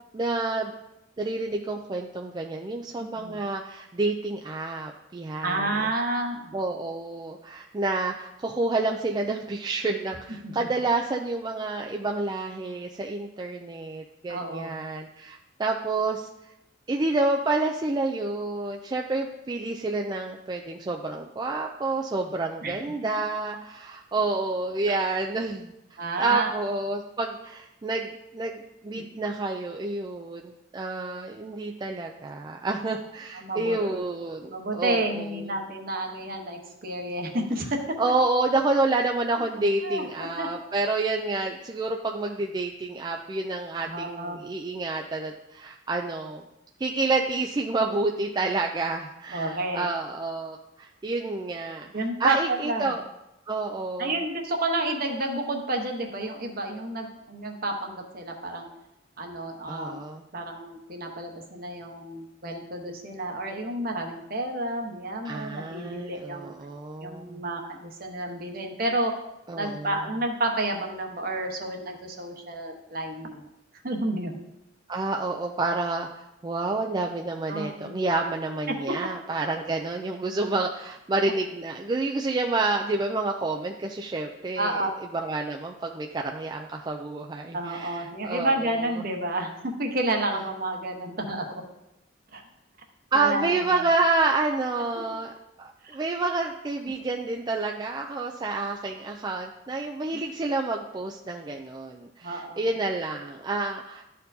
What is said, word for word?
Na naririnig kong kuwentong ganyan yung sa Mm. mga dating app, 'yan. Ah. Oo, na kukuha lang sila ng picture ng kadalasan yung mga ibang lahi sa internet, Oo. ganyan. Tapos hindi naman pala sila yun, siyempre pili sila ng puwedeng sobrang gwapo, sobrang ganda, oo, 'yan. Ah. Tapos 'pag nag nag-meet na kayo, iyon, ah, hindi talaga. Ah, mabuti Iyon, mabuti hindi oo. natin na ano yan na-experience. Oo, naku wala naman akong dating app, pero yan nga siguro 'pag magde-dating app yun ang ating Oo. iingatan at ano, kikilatising mabuti talaga. Korek. Oo, yun nga. Yun Ah, ik ikaw talaga. oo. Ayun gusto ko lang idagdag bukod pa diyan 'di ba yung iba yung nag nagpapanggap sila parang ano, um, Oo. parang pinapalabas nila yung well-to-do sila or yung maraming pera, mayaman, Ay, nabibili yung yung oo. mga gusto nilang bilhin. Pero nagpa Oo. nagpapayabang lang or so nagso-social lining, alam mo yun? Ah, oo para, "Wow ang dami naman nito, ang Oo. yaman naman niya." Parang gano'n yung gusto ma marinig na yung gusto niya ma 'di ba mga comment kasi siyempre Oo. iba nga naman 'pag may karangyaan ka sa buhay, Oo, yung iba gano'n oo. 'di ba? May kilala ka bang mga gano'ng tao? Ah, Wala may mga naman. ano, may mga kaibigan din talaga ako sa aking account na yung mahilig sila mag-post ng gano'n, iyon Oo. na lang, ah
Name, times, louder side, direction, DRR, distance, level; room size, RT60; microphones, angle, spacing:
voice 1, 0.1-0.7 1.2-5.9 6.5-16.3 16.9-25.7 26.2-35.5 38.0-46.5 46.8-53.0 53.5-54.2 59.7-60.2 65.2-67.4 69.5-69.9 74.9-84.9 85.1-88.8 93.1-95.3 95.6-104.0, right 3 dB, 20° right, 1 dB, 0.3 m, -29 dB
voice 2, 3.0-3.4 5.4-6.6 10.4-10.7 14.3-14.8 22.6-22.8 24.9-25.0 26.0-26.5 33.3-34.0 34.5-37.8 39.4-39.5 39.8-40.5 43.8-44.5 49.3-49.9 51.9-52.9 54.0-58.7 59.2-60.0 60.3-66.5 67.0-69.1 69.5-73.4 73.8-74.4 77.5-78.1 78.7-78.9 84.6-84.9 87.5-91.5 92.3-92.4 93.1-93.8 95.8-96.0 100.1-100.2 102.2-102.7, right 2 dB, 50° right, 2 dB, 1.0 m, -30 dB
12.0 x 4.3 x 2.7 m, 0.91 s
head